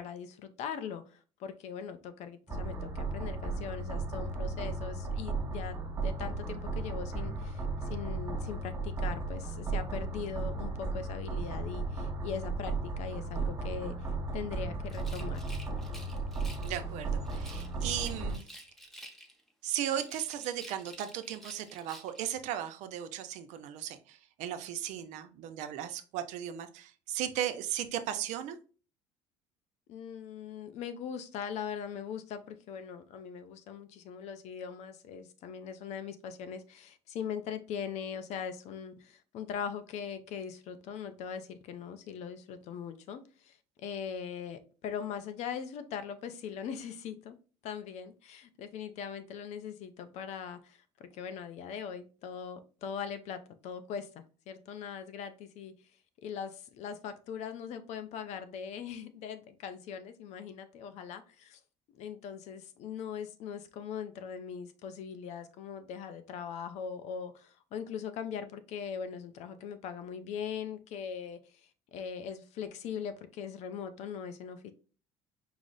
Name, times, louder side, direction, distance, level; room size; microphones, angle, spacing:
voice 1, 0.0-7.6 7.9-14.0 14.3-15.5 29.9-47.4 47.6-55.7 56.2-61.6 61.9-71.4 71.9-74.7, left 7 dB, 65° left, 0.6 m, -41 dB
sound 1, 2.5-18.4, right 3 dB, 25° right, 1.3 m, -35 dB
Rattle, 14.9-16.8 17.2-19.5 19.9-22.3, equal, ahead, 0.7 m, -51 dB
voice 2, 16.6-18.4 19.6-28.6, right 10 dB, 75° right, 0.6 m, -36 dB
4.8 x 2.0 x 3.8 m
cardioid pair, 115°, 12 cm